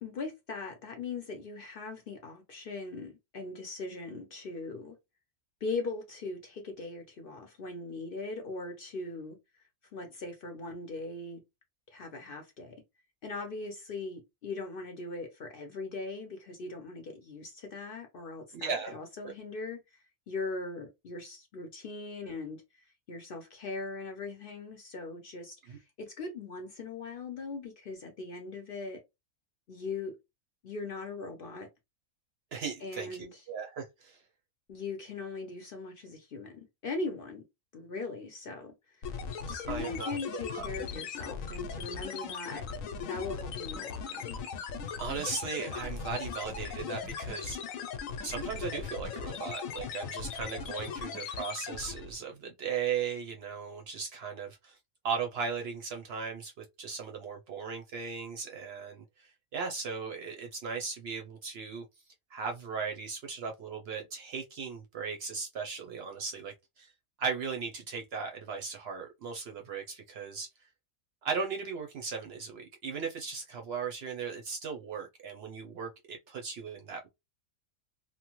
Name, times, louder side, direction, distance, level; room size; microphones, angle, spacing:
voice 1, 0.0-5.0 5.6-9.6 9.9-11.4 11.9-12.8 13.2-29.0 29.7-30.2 30.6-31.7 32.8-33.4 34.7-37.5 37.7-39.1 39.5-42.6 43.1-44.4, left 3 dB, 55° left, 0.6 m, -40 dB
voice 2, 18.5-19.0 19.2-19.3 25.7-25.8 32.5-34.2 39.7-40.1 40.5-40.7 45.0-47.6 48.2-54.8 55.0-61.8 62.3-66.9 67.2-70.5 71.2-77.1, right 5 dB, 65° right, 0.7 m, -37 dB
sound 1, 39.0-52.2, left 6 dB, 80° left, 1.0 m, -38 dB
2.9 x 2.1 x 2.9 m
omnidirectional pair, 1.4 m